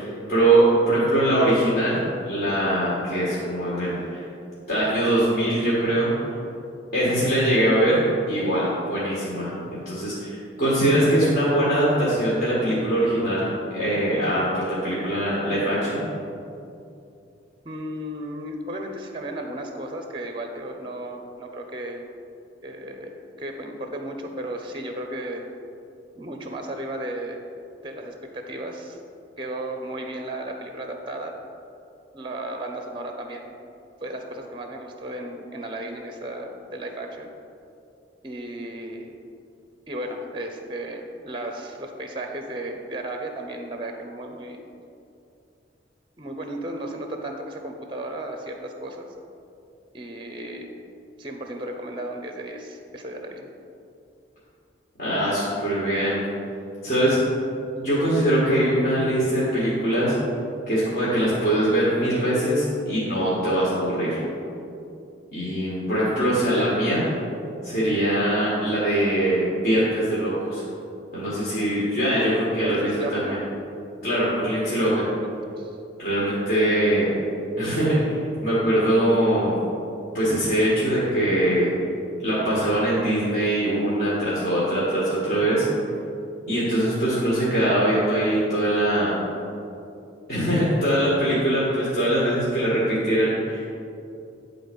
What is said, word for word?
Pero, por ejemplo, la original, la que es como en el año dos mil yo creo, esa sí la llegué a ver, igual, buenísima. Entonces, ¿consideras que es una buena adaptación de la película original eh, a pues la película live action? Mm, obviamente sí cambian algunas cosas que igual digo, no, no creo que, eh, que pues, importe mucho, pero sí, yo creo que mucho más arriba de, de las expectativas. Quedó muy bien la, la película adaptada. La banda sonora también fue de las cosas que más me gustó en, en Aladdin, en esta de live action. Y, y bueno, este, las, los paisajes de, de Arabia también, la verdad que muy, muy, muy bonitos. No se nota tanto en esa computadora ciertas cosas. Y cien por ciento recomendado, un diez de diez ese de Aladdin. Ah, súper bien. ¿Sabes? Yo considero que hay una lista de películas que es como de que las puedes ver mil veces y no te vas a aburrir. Y, por ejemplo, o sea, la mía sería la de Viernes de Locos. No sé si, ya, yo creo que ya la has visto Lindsay Lohan. también. Claro, con Lindsay Lohan. Realmente me acuerdo, pues, ese hecho de que la pasaban en Disney una tras otra, tras otra vez. Y entonces, pues, uno se quedaba viendo ahí toda la, toda la película, pues, todas las veces que la repitieran.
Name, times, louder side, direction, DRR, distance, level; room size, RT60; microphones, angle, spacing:
voice 1, 0.0-4.2 4.7-6.3 6.9-16.0 55.0-56.2 56.8-57.2 57.8-60.2 60.7-64.2 65.3-67.1 67.6-70.6 71.1-73.4 74.0-75.1 76.0-77.1 77.6-79.6 80.1-81.7 82.2-85.7 86.5-89.2 90.3-93.6, right 1 dB, 50° left, -9 dB, 1.7 m, -22 dB
voice 2, 17.6-22.0 22.6-25.5 26.2-27.4 27.8-29.0 29.4-31.3 32.1-33.5 34.0-37.3 38.2-39.1 39.9-44.6 46.2-49.1 49.9-50.7 51.2-53.5 72.6-73.4 75.6-75.8, right 1 dB, 25° right, 4 dB, 0.5 m, -34 dB
9.5 x 3.9 x 5.2 m, 2.6 s
head